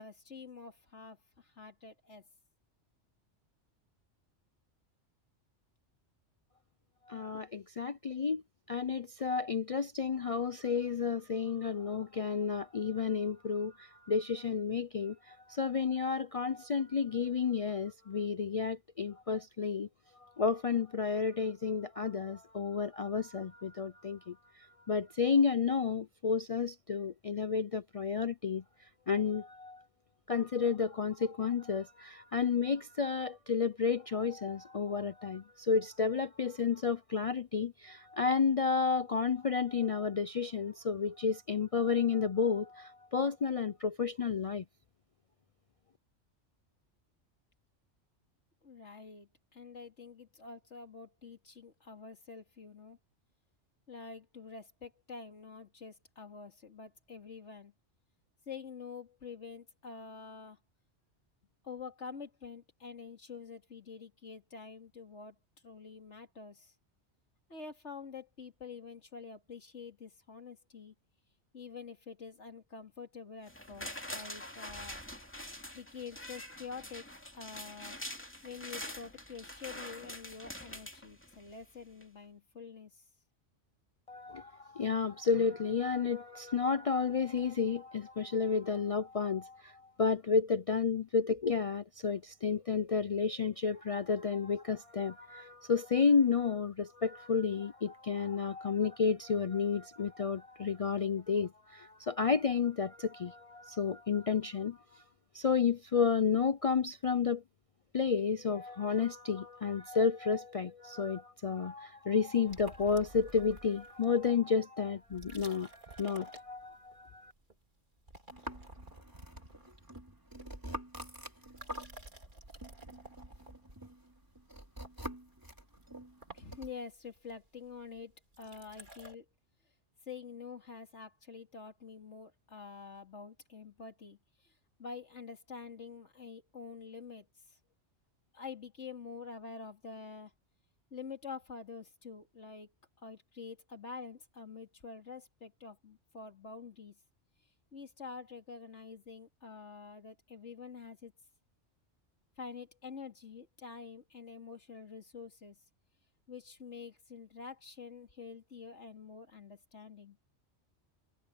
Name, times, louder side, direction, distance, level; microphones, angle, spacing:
voice 1, 0.0-2.2 48.6-53.0 53.9-57.7 58.5-60.6 61.6-65.4 65.6-66.7 67.5-70.9 71.5-75.0 75.7-77.1 77.3-78.0 78.4-82.9 126.3-129.3 130.1-134.2 134.8-137.6 138.3-140.3 140.9-142.7 143.0-147.0 147.7-151.1 152.4-155.6 156.3-160.2, left 5 dB, 75° left, 2.9 m, -47 dB
voice 2, 7.1-8.4 8.7-19.9 20.2-28.6 29.1-29.8 30.3-44.6 84.1-104.8 105.3-107.4 107.9-117.3, left 6 dB, 50° left, 0.4 m, -31 dB
sound 1, 73.5-81.6 82.0-82.1, left 1 dB, 10° left, 2.4 m, -45 dB
sound 2, 112.5-114.3 115.0-117.0 117.3-117.7 117.9-120.9 121.4-129.1, right 2 dB, 45° right, 3.4 m, -53 dB
sound 3, 118.3-122.3 122.6-126.7, equal, 15° right, 3.9 m, -46 dB
omnidirectional pair, 1.2 m